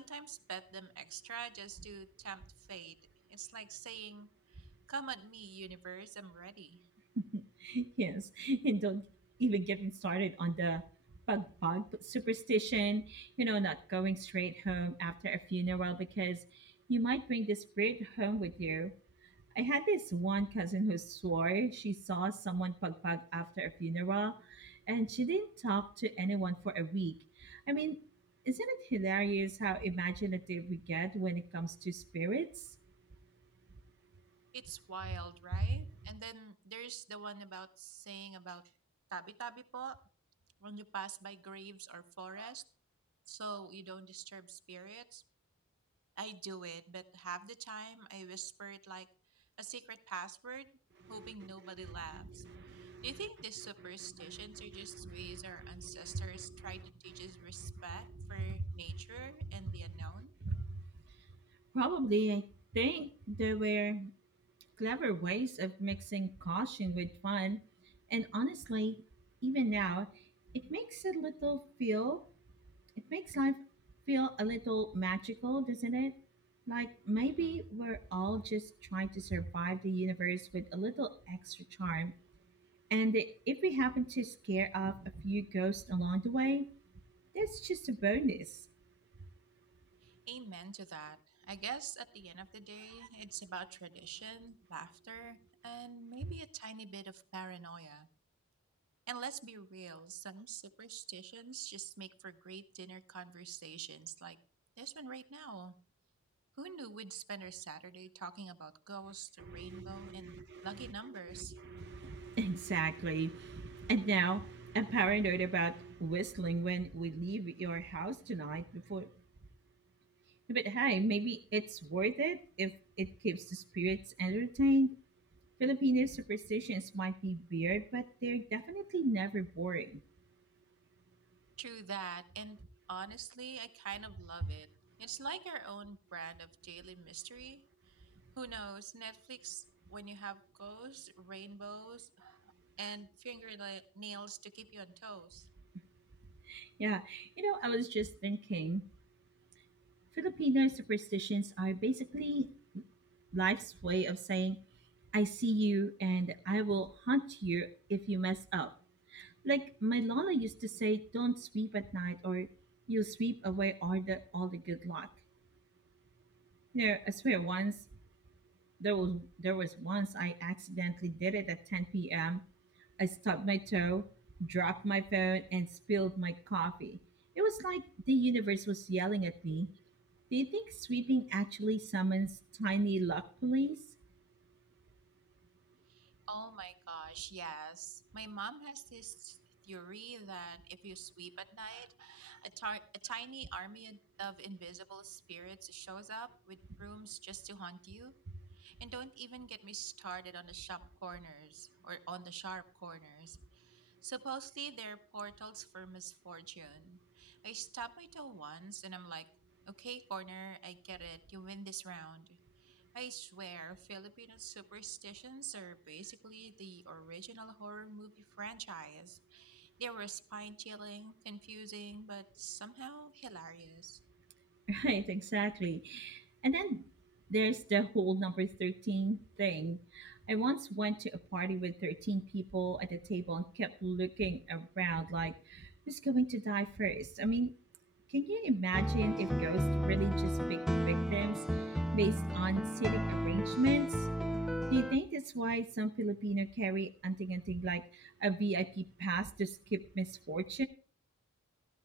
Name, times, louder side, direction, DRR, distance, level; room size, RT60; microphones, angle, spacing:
voice 1, 0.0-2.4 2.7-2.9 3.3-6.8 34.5-38.6 39.1-40.0 40.6-42.6 43.3-45.2 46.2-49.1 49.4-50.7 51.1-60.3 77.4-77.6 90.0-95.4 95.6-98.1 99.1-104.4 104.8-105.7 106.6-111.5 131.6-132.6 132.9-134.7 135.0-137.6 137.9-138.1 138.4-139.6 139.9-142.4 142.8-145.5 185.9-189.4 189.6-198.1 198.6-209.2 209.7-224.0, right 6 dB, 80° right, 11 dB, 1.0 m, -46 dB
voice 2, 7.3-9.0 9.4-10.8 11.3-18.9 19.5-27.1 27.4-28.0 28.5-32.5 35.7-35.8 52.5-53.1 54.2-55.4 55.9-56.5 60.4-60.6 61.7-62.4 62.7-64.1 64.8-67.6 68.1-69.0 69.4-70.1 70.7-72.2 73.1-73.5 74.1-76.1 76.7-82.1 82.9-86.7 87.3-88.5 109.5-110.7 111.3-119.1 120.5-122.7 123.0-124.9 125.6-130.0 146.5-148.8 150.2-152.5 153.3-154.6 155.1-158.7 159.1-162.5 162.9-165.1 166.7-167.7 168.8-172.4 173.0-174.0 174.4-177.0 177.4-177.8 178.1-179.7 180.3-182.3 182.6-183.8 224.7-226.8 227.3-237.5 238.1-240.6 240.8-244.1 244.7-250.6, right 3 dB, 50° right, 7 dB, 0.6 m, -34 dB
sound 1, 238.7-245.0, equal, ahead, 0.4 m, -34 dB
16.0 x 13.5 x 2.3 m, 0.38 s
head